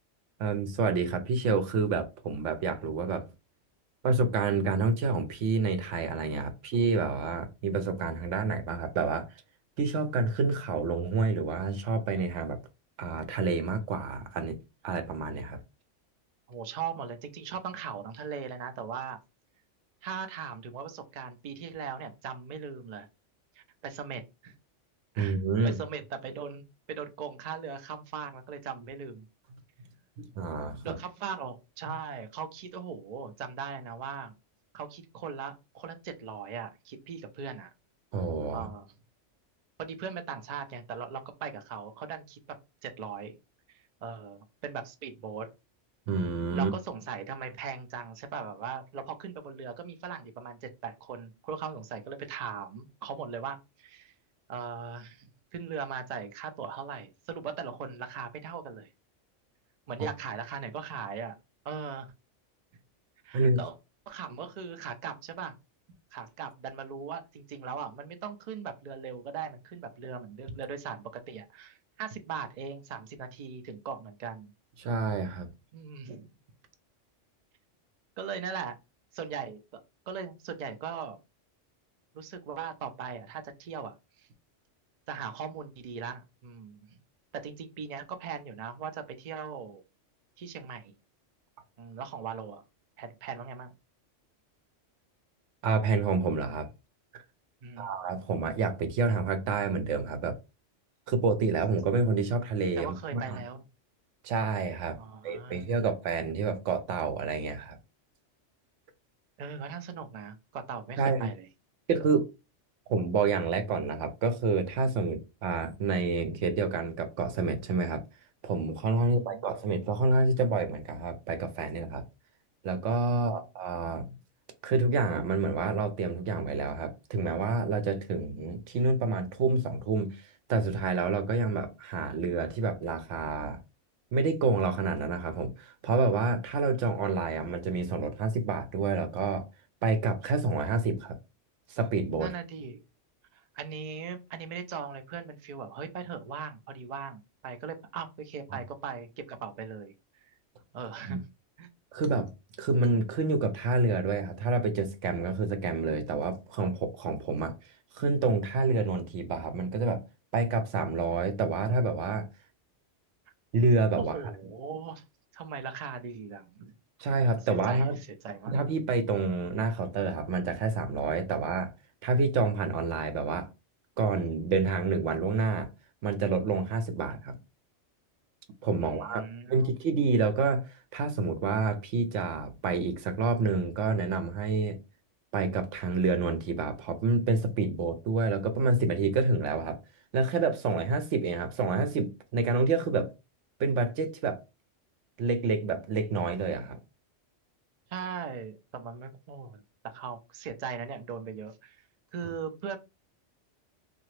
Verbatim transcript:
เอ่มสวัสดีครับพี่เชลคือแบบผมแบบอยากรู้ว่าแบบประสบการณ์การท่องเที่ยวของพี่ในไทยอะไรเงี้ยครับพี่แบบว่ามีประสบการณ์ทางด้านไหนบ้างครับแบบว่าพี่ชอบการขึ้นเขาลงห้วยหรือว่าชอบไปในทางแบบอ่าทะเลมากกว่าอันนี้อะไรประมาณเนี้ยครับโอ้โหชอบหมดเลยจริงๆชอบทั้งเขาทั้งทะเลเลยนะแต่ว่าถ้าถามถึงว่าประสบการณ์ปีที่แล้วเนี่ยจำไม่ลืมเลยไปเสม็ด อื ไปเสมม็ดแต่ไปโดนไปโดนโกงค่าเรือข้ามฟากแล้วก็เลยจำไม่ลืมอ่าครับโดนข้ามฟากหรอกใช่เขาคิดโอ้โหจำได้นะว่าเขาคิดคนละคนละเจ็ดร้อยอ่ะคิดพี่กับเพื่อนอ่ะอ๋อเออพอดีเพื่อนเป็นต่างชาติไงแต่เราเราก็ไปกับเขาเขาดันคิดแบบเจ็ดร้อยเออเป็นแบบสปีดโบ๊ท อืเราก็สมงสัยทำไมแพงจังใช่ป่ะแบบว่าเราพอขึ้นไปบนเรือก็มีฝรั่งอยู่ประมาณเจ็ดแปดคนพวกเขาสงสัยก็เลยไปถามเขาหมดเลยว่าเออขึ้นเรือมาจ่ายค่าตั๋วเท่าไหร่สรุปว่าแต่ละคนราคาไม่เท่ากันเลยเหมือนอยากขายราคาไหนก็ขายอ่ะเอออันนี้แล้วขำก็คือขากลับใช่ป่ะขากลับดันมารู้ว่าจริงๆแล้วอ่ะมันไม่ต้องขึ้นแบบเรือเร็วก็ได้มันขึ้นแบบเรือเหมือนเรือเรือโดยสารปกติอ่ะห้าสิบบาทเองสามสิบนาทีถึงเกาะเหมือนกันใช่ครับอืม ก็เลยนั่นแหละส่วนใหญ่ก็ก็เลยส่วนใหญ่ก็รู้สึกว่าต่อไปอ่ะถ้าจะเที่ยวอ่ะจะหาข้อมูลดีๆละอืมแต่จริงๆปีเนี้ยก็แพลนอยู่นะว่าจะไปเที่ยวที่เชียงใหม่อืมแล้วของวาโลอ่ะแพลนแพลนว่าไงบ้างอ่าแผนของผมเหรอครับ อืมอ่าผมอะอยากไปเที่ยวทางภาคใต้เหมือนเดิมครับแบบคือปกติแล้วผมก็เป็นคนที่ชอบทะเลแต่ว่าเคยไปมากแล้วๆใช่ครับอ๋ไปไปเที่ยวอกับแฟนที่แบบเกาะเต่าอะไรเงี้ยครับเออก็น่าสนุกนะเกาะเต่าไม่ใช่เคยไปเลยก็คือผมบอกอย่างแรกก่อนนะครับก็คือถ้าสมมติอ่าในเคสเดียวกันกับเกาะเสม็ดใช่ไหมครับผมค่อนข้างที่จะไปเกาะเสม็ดก็ค่อนข้างที่จะบ่อยเหมือนกันครับไปกับแฟนนี่แหละครับแล้วก็อืมอ่าคือทุกอย่างอ่ะมันเหมือนว่าเราเตรียมทุกอย่างไว้แล้วครับถึงแม้ว่าเราจะถึงที่นู่นประมาณทุ่มสองทุ่ม แต่สุดท้ายแล้วเราก็ยังแบบหาเรือที่แบบราคาไม่ได้โกงเราขนาดนั้นนะครับผมเพราะแบบว่าถ้าเราจองออนไลน์อ่ะมันจะมีส่วนลดห้าสิบบาทด้วยแล้วก็ไปกลับแค่สองร้อยห้าสิบครับสปีดโบ๊ทนั่นน่ะดีอันนี้อันนี้ไม่ได้จองเลยเพื่อนเป็นฟิลแบบเฮ้ยไปเถอะว่างพอดีว่างไปก็เลยอ้าวโอเคไปก็ไปเก็บกระเป๋าไปเลยเออ คือแบบคือมันขึ้นอยู่กับท่าเรือด้วยครับถ้าเราไปเจอสแกมก็คือสแกมเลยแต่ว่าของผมของผมอ่ะขึ้นตรงท่าเรือนนทีปะครับมันก็จะแบบไปกลับสามร้อยแต่ว่าถ้าแบบว่าเรือแบบโอ้โหว่า ทำไมราคาดีจังใช่ครับแต่เสียใจว่าถ้าเสียใจมากถ้าพี่ไปตรงหน้าเคาน์เตอร์ครับมันจะแค่สามร้อยแต่ว่าถ้าพี่จองผ่านออนไลน์แบบว่าก่อนเดินทางหนึ่งวันล่วงหน้ามันจะลดลงห้าสิบบาทครับผมมอืองว่าเป็นคิดที่มดีแล้วก็ถ้าสมมติว่าพี่จะไปอีกสักรอบหนึ่งก็แนะนำให้ไปกับทางเรือนวลทิพย์อะเพราะมันเป็นสปีดโบ๊ทด้วยแล้วก็ประมาณสิบนาทีก็ถึงแล้วครับแล้วแค่แบบสองร้อยห้าสิบเองครับสองร้อยห้าสิบในการท่องเที่ยวคือแบบเป็นบัดเจ็ตที่แบบเล็กๆแบบเล็กน้อยเลยอะครับ ใช่แต่มันไม่โอ้แต่เขาเสียใจนะเนี่ยโดนไปเยอะคือเพื่อน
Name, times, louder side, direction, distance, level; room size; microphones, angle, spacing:
voice 1, 0.4-3.2 4.0-9.3 9.8-12.6 13.0-14.6 14.8-15.6 25.2-25.8 30.2-31.0 38.1-38.7 46.1-46.7 63.3-63.6 74.8-75.5 95.6-96.7 97.8-100.4 101.1-103.4 104.2-105.0 105.2-107.8 111.0-111.3 111.9-112.3 112.9-118.0 118.4-122.0 122.6-124.1 124.6-130.2 130.5-133.6 134.1-139.4 139.8-141.1 141.7-142.3 151.1-151.2 151.9-152.3 152.6-157.5 157.9-160.0 160.3-162.3 163.5-164.1 167.0-168.0 168.5-171.7 172.0-173.5 174.0-175.7 176.0-177.4 178.6-179.2 179.5-184.8 185.3-189.8 190.1-193.1 193.6-194.4 195.2-196.8, right 4 dB, 80° right, 0.9 m, -28 dB
voice 2, 16.5-19.2 20.0-23.1 23.6-24.6 25.1-25.4 25.6-29.3 30.8-34.3 34.7-37.7 38.5-38.9 39.8-42.4 42.8-43.3 43.7-45.5 46.5-54.1 54.5-58.9 59.9-61.4 61.6-62.1 63.2-63.7 64.1-65.5 66.1-74.5 75.7-76.3 78.2-78.8 79.1-79.8 80.1-81.2 82.1-83.9 85.1-87.0 87.3-89.8 90.4-90.9 91.8-92.6 93.0-93.7 97.6-97.9 102.8-103.6 105.0-105.8 109.4-111.5 119.0-119.5 123.1-123.4 142.2-142.8 143.3-149.9 150.2-150.3 150.7-151.2 151.6-151.7 164.0-165.0 165.3-166.7 167.5-168.6 178.8-179.7 197.9-201.8 202.1-202.8, right 6 dB, 60° right, 0.4 m, -39 dB
2.8 x 2.4 x 3.1 m
omnidirectional pair, 1.3 m